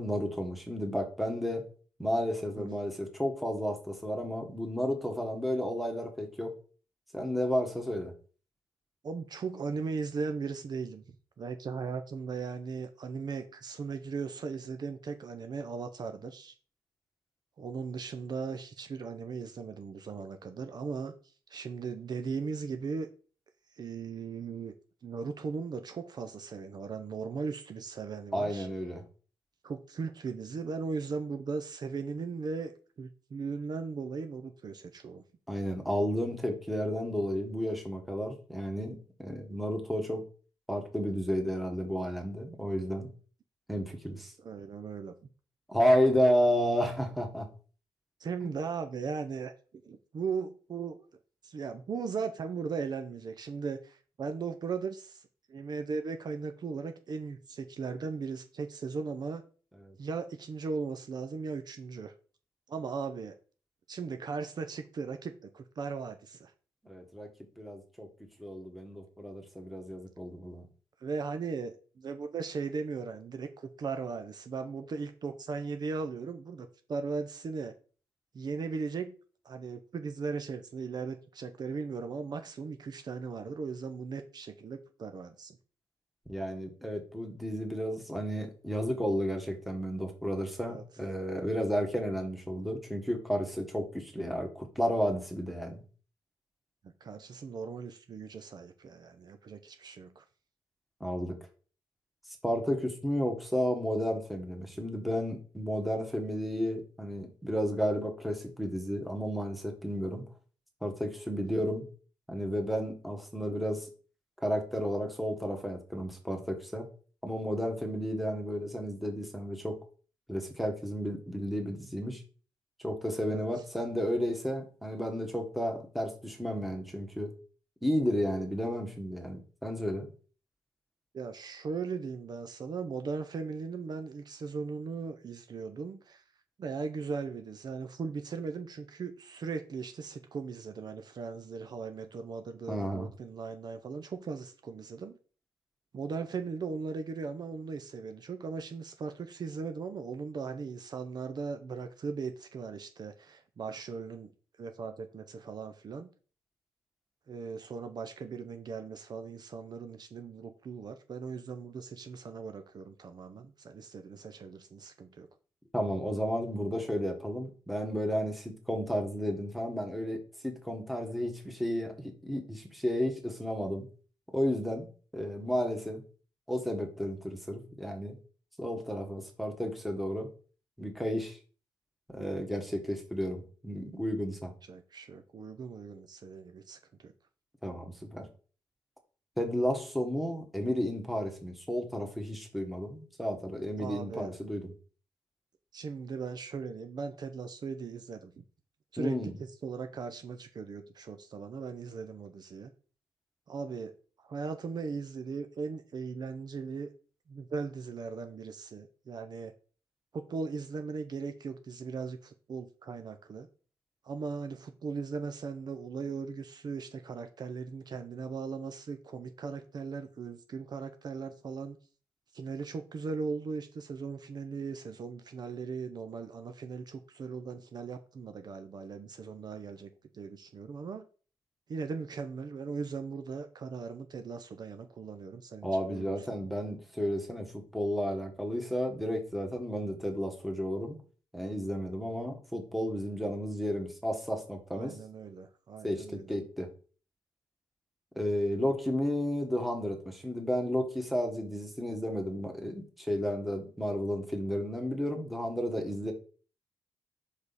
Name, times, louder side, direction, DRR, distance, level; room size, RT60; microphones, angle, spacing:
voice 1, 0.0-1.7 2.0-6.5 7.1-8.1 28.3-29.0 35.5-40.2 40.7-43.1 43.7-44.3 45.7-47.5 48.4-48.5 59.9-60.0 66.8-67.3 67.6-68.1 68.4-70.7 86.3-95.8 101.0-101.4 102.4-110.3 110.8-111.8 112.3-113.9 114.4-116.9 117.2-119.7 120.3-122.2 122.8-127.3 127.8-130.1 142.7-143.1 165.7-173.9 174.3-174.9 175.1-176.0 176.5-178.2 178.6-180.3 180.8-181.4 182.1-184.5 187.6-188.2 189.4-194.7 199.0-199.3 235.6-237.5 237.7-241.0 241.3-244.9 245.8-246.7 248.1-256.1, equal, ahead, 3 dB, 1.5 m, -32 dB
voice 2, 9.0-11.0 11.4-16.6 17.6-23.1 23.7-24.7 25.0-28.7 29.6-32.7 33.0-35.2 44.4-45.1 48.2-51.0 51.4-59.4 60.0-62.1 62.7-63.4 63.9-66.5 71.0-77.7 78.3-79.1 79.4-85.6 90.6-90.8 97.0-100.3 111.5-111.6 123.3-123.5 131.1-136.2 136.6-145.2 145.9-154.3 154.6-156.1 157.3-165.3 184.7-187.1 193.8-194.3 195.7-198.4 198.9-202.7 203.5-203.9 204.2-206.9 207.3-209.5 210.1-213.5 214.0-221.8 222.3-231.1 231.7-236.5 244.7-246.4, right 5 dB, 55° right, 8 dB, 0.6 m, -38 dB
5.1 x 4.9 x 4.1 m, 0.39 s
cardioid pair, 100°, 9 cm